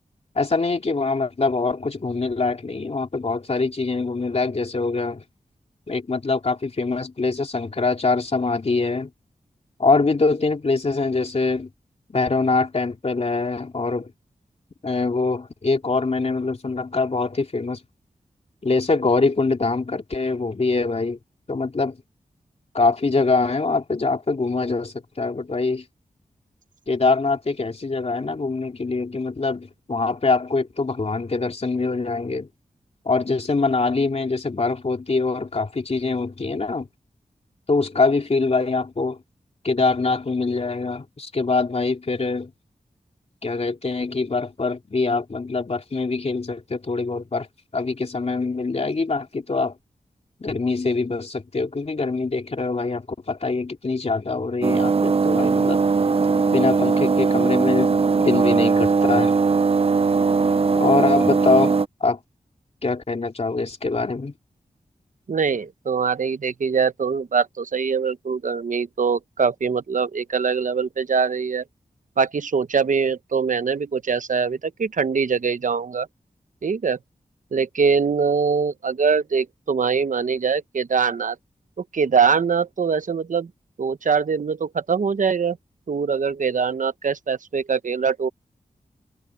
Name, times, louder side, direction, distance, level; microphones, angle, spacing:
voice 1, 0.3-5.2 5.9-9.1 9.8-11.7 12.1-14.1 14.8-17.8 18.6-21.2 21.5-22.0 22.7-25.8 26.9-32.5 33.0-36.9 37.7-39.2 39.6-42.5 43.4-47.5 47.7-49.7 50.4-55.8 56.5-59.3 60.7-62.2 62.8-64.3, left 3 dB, 45° left, 2.9 m, -23 dB
sound 1, 54.6-61.9, right 4 dB, 45° right, 0.6 m, -19 dB
voice 2, 65.3-71.6 72.2-76.1 76.6-77.0 77.5-81.4 81.9-83.5 83.8-85.6 85.9-88.3, right 5 dB, 65° right, 1.0 m, -23 dB
wide cardioid pair, 70°, 14 cm